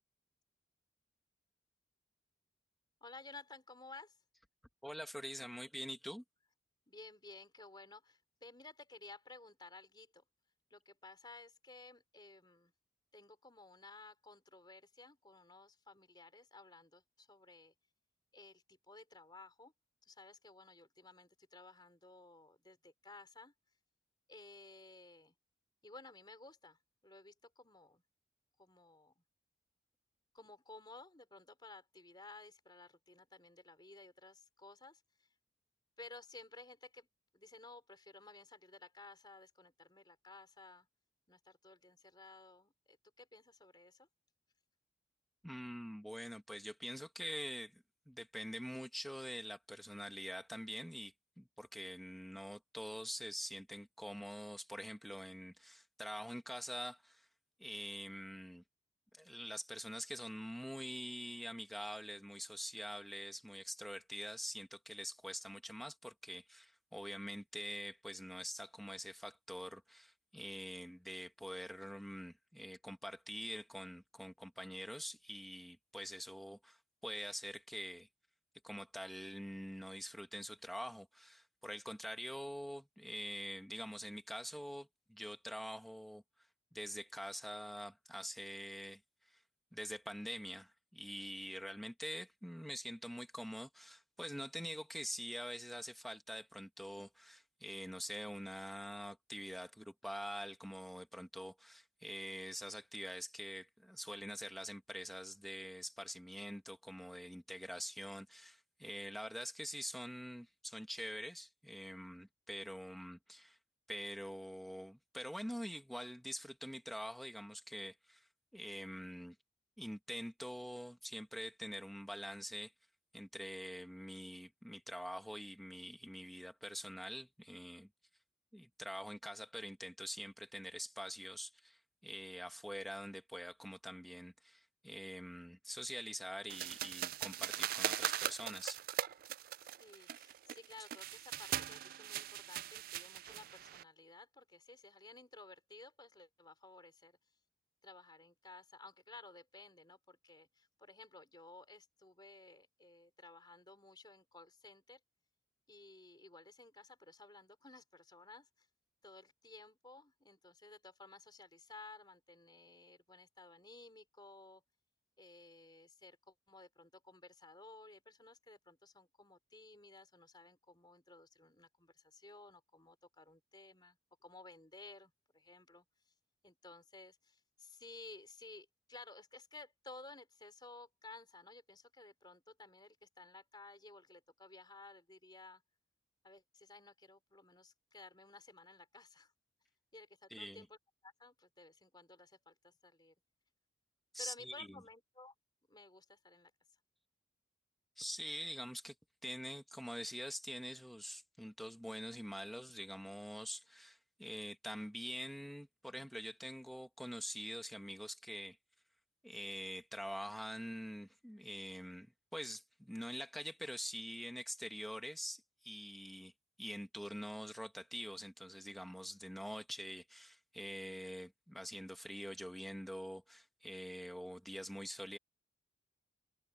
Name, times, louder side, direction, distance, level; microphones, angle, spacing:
voice 1, 3.0-4.2 6.9-10.2 10.7-12.7 13.1-17.7 18.3-19.7 20.0-23.5 24.3-25.3 25.8-28.0 28.6-29.2 30.3-35.3 36.0-37.1 37.3-40.9 41.3-44.1 139.8-147.2 147.8-155.0 155.7-158.7 159.0-164.6 165.2-175.8 176.4-185.6 186.2-189.3 189.9-190.8 191.0-193.1 194.2-195.3 195.7-196.5, left 3 dB, 25° left, 4.7 m, -56 dB
voice 2, 4.8-6.2 45.4-57.2 57.6-58.6 59.1-78.1 78.6-86.2 86.7-89.0 89.3-89.4 89.7-113.6 113.9-118.3 118.5-119.3 119.8-122.7 123.1-127.9 128.5-138.8 190.3-190.6 194.1-194.7 198.0-198.9 199.2-208.6 209.2-216.3 216.6-225.2, equal, ahead, 1.7 m, -45 dB
sound 1, 136.5-143.8, right 11 dB, 50° right, 0.3 m, -40 dB
head